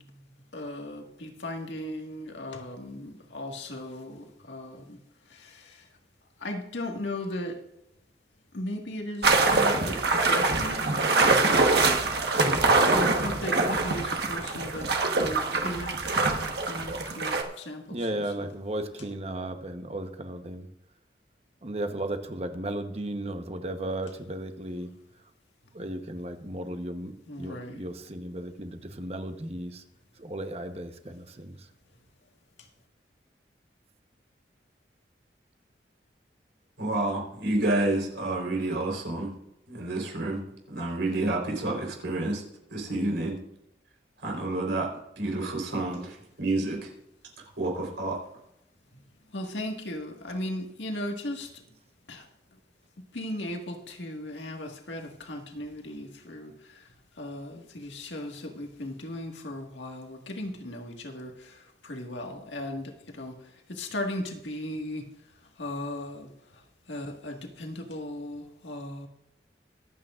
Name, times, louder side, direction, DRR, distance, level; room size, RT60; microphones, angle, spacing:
voice 1, 0.5-5.0 6.4-7.6 8.5-10.8 12.9-15.9 16.7-18.2 27.3-27.8 49.3-51.5 52.1-52.2 53.1-56.5 57.2-61.3 61.8-62.9 63.2-63.3 63.8-65.0 65.6-66.3 66.9-69.1, left 1 dB, 90° left, 2 dB, 1.8 m, -36 dB
sound 1, 9.2-17.4, right 3 dB, 65° right, 1.3 m, -24 dB
voice 2, 17.9-20.7 21.6-24.9 25.7-27.1 27.4-29.8 30.2-31.5, right 1 dB, 35° right, 7 dB, 1.0 m, -35 dB
voice 3, 36.8-39.3 39.7-40.4 40.7-42.4 42.7-43.4 44.2-44.9 45.2-46.9 47.6-48.2, right 2 dB, 85° right, 0 dB, 4.1 m, -29 dB
24.0 x 8.7 x 2.5 m, 0.83 s
head